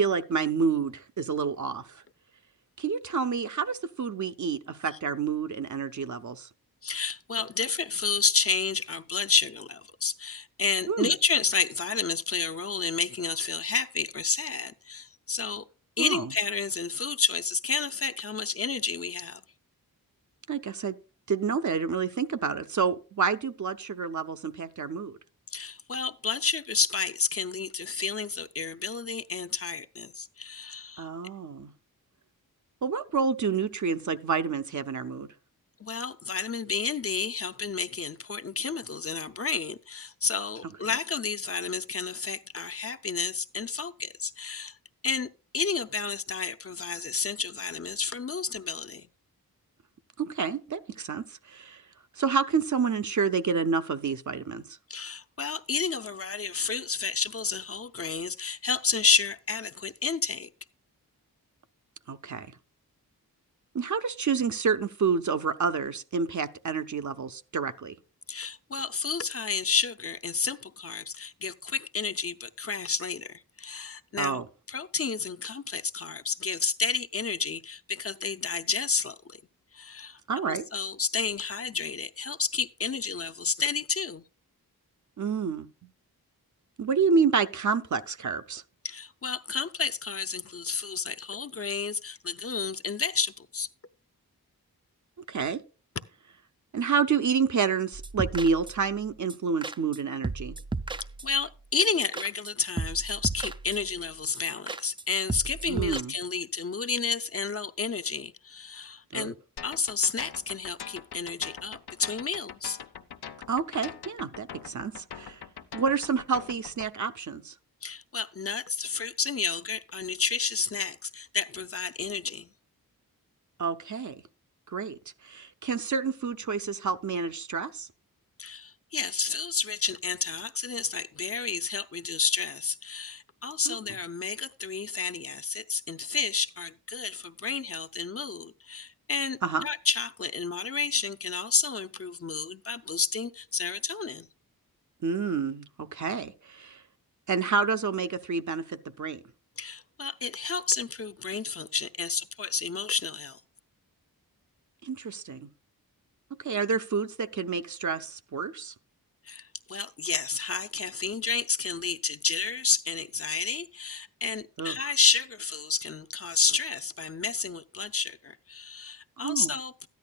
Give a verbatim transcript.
feel like my mood is a little off. Can you tell me, how does the food we eat affect our mood and energy levels? Well, different foods change our blood sugar levels, and Hmm. nutrients like vitamins play a role in making us feel happy or sad. So, eating Oh, patterns and food choices can affect how much energy we have. I guess I didn't know that. I didn't really think about it. So, why do blood sugar levels impact our mood? Well, blood sugar spikes can lead to feelings of irritability and tiredness. Oh. Well, what role do nutrients like vitamins have in our mood? Well, vitamin B and D help in making important chemicals in our brain. So, Okay. lack of these vitamins can affect our happiness and focus. And eating a balanced diet provides essential vitamins for mood stability. Okay, that makes sense. So, how can someone ensure they get enough of these vitamins? While eating a variety of fruits, vegetables, and whole grains helps ensure adequate intake. Okay. And how does choosing certain foods over others impact energy levels directly? Well, foods high in sugar and simple carbs give quick energy but crash later. Now, Oh, proteins and complex carbs give steady energy because they digest slowly. all right. Also, staying hydrated helps keep energy levels steady too. Mm. What do you mean by complex carbs? Well, complex carbs include foods like whole grains, legumes, and vegetables. Okay. And how do eating patterns like meal timing influence mood and energy? Well, eating at regular times helps keep energy levels balanced, and skipping meals Mm. can lead to moodiness and low energy. And Ugh. also, snacks can help keep energy up between meals. Okay, yeah, that makes sense. What are some healthy snack options? Well, nuts, fruits, and yogurt are nutritious snacks that provide energy. Okay, great. Can certain food choices help manage stress? Yes, foods rich in antioxidants like berries help reduce stress. Also, their Oh, omega three fatty acids in fish are good for brain health and mood. And uh-huh. dark chocolate in moderation can also improve mood by boosting serotonin. Mm, okay. And how does omega three benefit the brain? Well, it helps improve brain function and supports emotional health. Interesting. Okay, are there foods that can make stress worse? Well, yes, high caffeine drinks can lead to jitters and anxiety, and Ugh. high sugar foods can cause stress by messing with blood sugar. Oh, Also, p-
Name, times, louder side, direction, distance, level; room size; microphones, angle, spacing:
voice 1, 0.0-2.0 2.8-6.5 10.9-11.1 16.0-16.2 20.5-21.0 21.3-25.2 31.0-31.7 32.8-35.3 50.2-51.8 52.2-54.6 62.1-62.5 63.7-67.9 74.2-74.5 80.3-80.7 85.2-85.7 86.8-88.6 95.3-95.6 96.7-100.6 105.7-106.1 109.1-109.3 113.5-115.4 115.7-117.5 123.6-124.2 124.7-127.9 133.7-133.8 139.4-139.7 145.0-146.8 147.3-149.2 154.8-155.5 156.4-158.7 164.6-164.7 169.2-169.5, right 5 dB, 50° right, 0.6 m, -29 dB
voice 2, 6.8-15.6 16.0-19.4 25.5-31.1 35.8-44.8 45.0-49.1 54.9-60.5 68.3-74.4 74.7-79.4 79.7-84.2 88.8-93.7 101.2-109.3 109.6-112.8 117.8-122.5 128.4-144.3 149.6-153.4 159.3-169.9, left 5 dB, 40° left, 0.5 m, -30 dB
sound 1, 97.9-99.0 99.3-99.4 99.6-100.0 100.2-101.5 101.8-101.9 102.1-102.5 102.8-104.0 104.3-104.4 104.7-105.0 105.3-106.0, right 3 dB, 15° right, 0.4 m, -34 dB
sound 2, 109.6-116.9, left 8 dB, 90° left, 0.7 m, -42 dB
13.0 x 10.5 x 2.3 m
cardioid pair, 50°, 38 cm